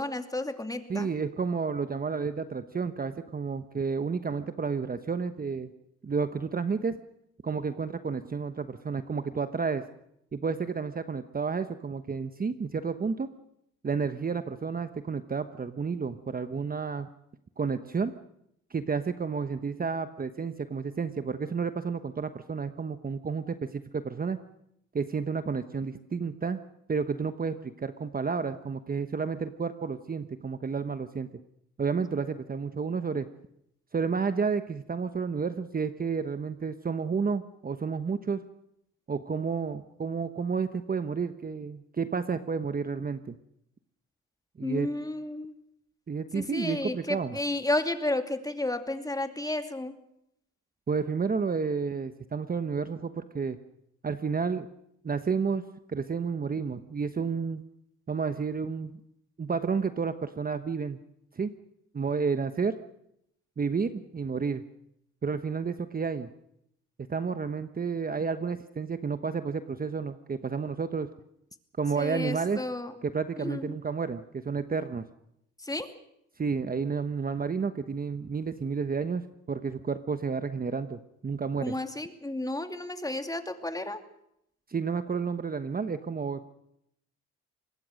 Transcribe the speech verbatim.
todo se conecta. Sí, es como lo llamo la ley de atracción, que a veces como que únicamente por las vibraciones de, de lo que tú transmites, como que encuentras conexión con otra persona, es como que tú atraes, y puede ser que también sea conectado a eso, como que en sí, en cierto punto, la energía de la persona esté conectada por algún hilo, por alguna conexión que te hace como sentir esa presencia, como esa esencia, porque eso no le pasa a uno con todas las personas, es como con un conjunto específico de personas que siente una conexión distinta, pero que tú no puedes explicar con palabras, como que solamente el cuerpo lo siente, como que el alma lo siente. Obviamente lo hace pensar mucho a uno sobre, sobre más allá de que si estamos solo en el universo, si es que realmente somos uno o somos muchos, o cómo, cómo, cómo es después de morir, qué, qué pasa después de morir realmente. Y es, Mm, y es sí, difícil, es sí, complicado. que, y oye, pero ¿qué te llevó a pensar a ti eso? Pues primero lo de si estamos solo en el universo fue porque al final nacemos, crecemos y morimos. Y es un, vamos a decir, un, un patrón que todas las personas viven, ¿sí? Mo- eh, nacer, vivir y morir. Pero al final de eso, ¿qué hay? Estamos realmente, hay alguna existencia que no pasa por ese proceso no- que pasamos nosotros, como hay Sí, animales esto. que prácticamente nunca mueren, que son eternos. ¿Sí? Sí, hay un animal marino que tiene miles y miles de años porque su cuerpo se va regenerando, nunca muere. ¿Cómo así? No, yo no me sabía ese dato, ¿cuál era? Sí, no me acuerdo el nombre del animal, es como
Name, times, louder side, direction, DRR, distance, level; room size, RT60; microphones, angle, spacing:
voice 1, 0.0-1.1 44.6-45.5 46.3-50.0 71.9-72.9 73.4-73.8 75.6-75.9 81.6-84.0, left 2 dB, 10° left, 7 dB, 2.6 m, -32 dB
voice 2, 0.9-5.7 6.0-7.0 7.4-9.8 10.3-13.3 13.8-17.1 17.6-18.1 18.7-24.4 24.9-26.6 26.9-31.3 31.8-33.3 33.9-38.4 39.1-43.4 44.6-44.9 46.1-47.4 50.9-53.6 54.0-54.7 55.0-55.6 55.9-57.6 58.1-59.0 59.4-61.0 61.4-61.5 61.9-62.7 63.6-64.6 65.2-66.3 67.1-71.1 71.8-72.6 73.0-75.0 76.4-79.2 79.5-81.8 84.7-86.5, right 5 dB, 30° right, 10 dB, 1.2 m, -31 dB
25.0 x 20.5 x 6.5 m, 0.77 s
cardioid pair, 90°, 30 cm